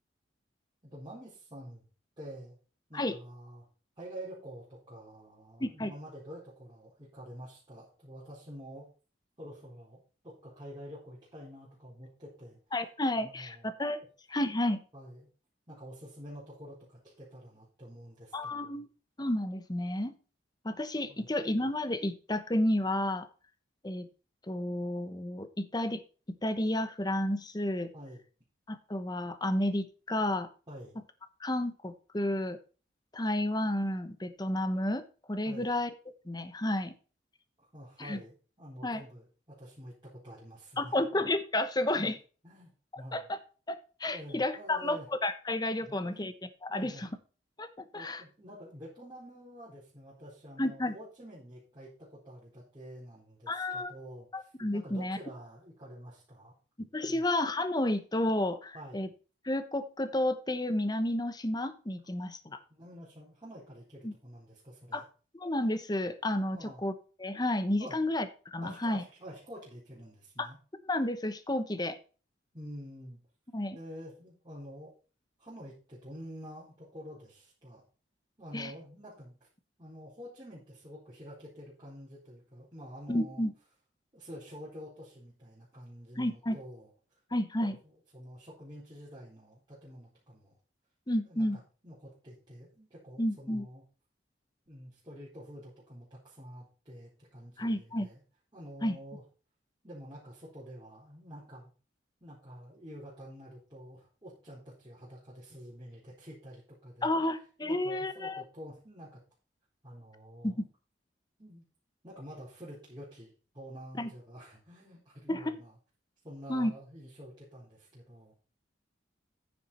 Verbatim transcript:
えっと、マミスさんって、なんはい。か、海外旅行とか、はい。はい。今までどういうところ行かれました？ちょっと私もそろそろどっか海外旅行行きたいなとか思ってて、はい。はあい。の、私、はい。はい。はい、なんかおすすめのところとか聞けたらなって思うんですけど。あー、そうなんですね。私、はい。一応今まで行った国は、えーっと、イタリ、イタリア、フランス、はい。あとはアメリカ、はい。あとは韓国、台湾、ベトナム、これはい。ぐらいですね。はい。あ、はい。あの、はい。全部私も行ったことありますあ、ね。本当ですか？すごはい。い。はい。え平久さんの方ー、が海外旅行の経験がえー、ありそう。えーえっと、なんかベトナムはですね、私、あの、はいはい。ホーチミンに一回行ったことあるだけなんあですけあ、ど、そうなんなんかどちですね。ら行かれました？は私はハノイと、い。え、プーコック島っていう南の島に行きました。南の島、ハノイから行けるとこなんですか、それ？あ、そうなんです。あの、直あ行で、はい、2あ、時間ぐらいだったかあ、あ、な。ひあ、はい。ひあ飛行機で行けるんですあ、ね。そうなんです。飛行機で。うん。はい。で、あの、ハノイってどんなところでした？あの、なんか、あの、ホーチミンってすごく開けてる感じというか、まあ、あうんうん。の、すごい商業都市みたいな感じなのはいはい。と、はいやっぱりはい。その植民地時代の建物とかもうんうん。なんか残っていて、結構そうんうん。の、うん、ストリートフードとかもたくさんあってって感じはいはい。で、あはい。の、でもなんか外では、なんか、なんか夕方になると、おっちゃんたちが裸でスズメに出ていたりとかで、ああ、えなんかすごえくと、なんか、あのーなんかまだ古き良き東南はい。アジアがあるような、そんはい。な印象を受けたんですけど、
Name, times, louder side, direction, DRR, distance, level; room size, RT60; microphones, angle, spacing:
voice 1, 0.8-1.8 2.2-2.6 2.9-3.7 4.0-8.9 9.4-12.6 13.2-13.7 14.9-15.3 15.7-18.8 21.1-21.3 27.9-28.2 30.7-31.0 35.4-35.7 37.6-41.0 41.8-42.1 42.4-43.3 44.1-45.1 45.8-46.4 46.7-47.1 47.9-56.5 57.1-57.3 58.7-59.0 62.7-65.0 66.5-66.8 67.8-68.0 68.6-70.6 72.5-73.2 73.7-74.9 75.4-77.9 78.4-79.5 79.8-83.4 84.1-86.9 87.8-90.5 91.2-93.8 94.7-98.2 98.5-99.2 99.8-101.7 102.2-107.1 107.6-109.2 109.8-110.6 111.4-111.6 112.0-115.7 116.2-118.3, equal, 25° right, -10 dB, 4.3 m, -48 dB
voice 2, 5.6-5.9 12.7-14.0 14.3-14.8 18.3-18.9 19.2-20.1 20.6-23.3 23.8-24.1 24.5-26.0 26.4-27.9 28.7-30.5 31.4-32.6 33.1-35.0 35.3-35.9 36.2-36.9 38.0-38.2 38.8-39.0 40.8-42.1 43.1-43.4 43.7-46.3 46.6-47.1 47.6-48.2 50.6-50.9 53.5-53.9 54.3-55.2 56.9-59.1 59.4-62.6 64.0-64.1 64.9-65.0 65.3-66.9 67.2-69.0 70.4-70.5 70.9-72.0 73.5-73.8 78.5-78.7 83.1-83.5 86.2-86.6 87.3-87.8 91.1-91.6 93.2-93.7 97.6-98.1 98.8-99.0 107.0-108.4 110.4-110.5 114.0-114.1 115.3-115.5 116.5-116.7, left 1 dB, 20° left, 10 dB, 1.0 m, -31 dB
9.9 x 7.3 x 4.4 m, 0.36 s
head